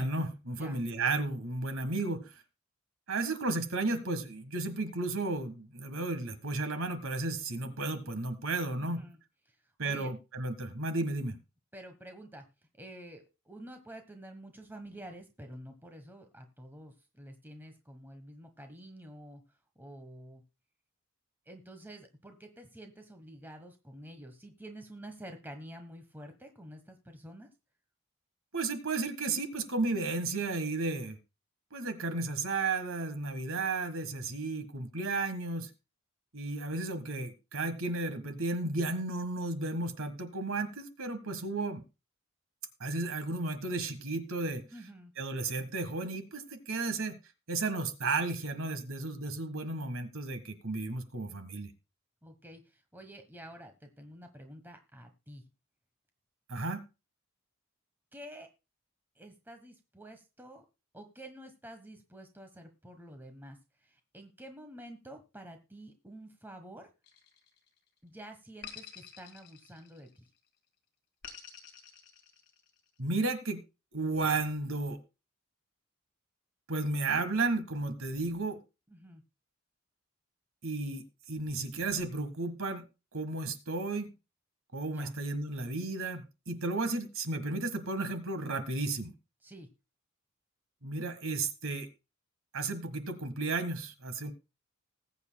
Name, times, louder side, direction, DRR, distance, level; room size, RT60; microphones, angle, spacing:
voice 1, 0.0-2.3 3.1-9.0 9.8-11.4 28.5-31.2 31.7-35.7 36.3-41.8 42.8-44.6 45.2-47.2 47.5-51.7 56.5-56.8 73.0-73.6 73.9-75.0 76.7-78.6 80.6-82.8 83.1-84.1 84.7-89.1 90.8-91.9 92.5-94.3, right 3 dB, 70° right, 9 dB, 1.5 m, -33 dB
voice 2, 8.8-9.2 9.5-9.6 9.8-10.1 11.7-12.4 12.7-19.4 19.8-20.4 21.5-27.5 44.7-45.1 52.2-55.4 58.1-58.5 59.2-60.6 60.9-63.6 63.8-66.9 68.0-70.2 78.9-79.2 84.9-85.1 89.4-89.7, right 1 dB, 10° right, 6 dB, 1.2 m, -49 dB
sound 1, 67.0-67.9 68.6-70.3 71.2-72.9, left 8 dB, 50° left, 2.1 m, -49 dB
19.5 x 8.2 x 2.3 m, 0.28 s
head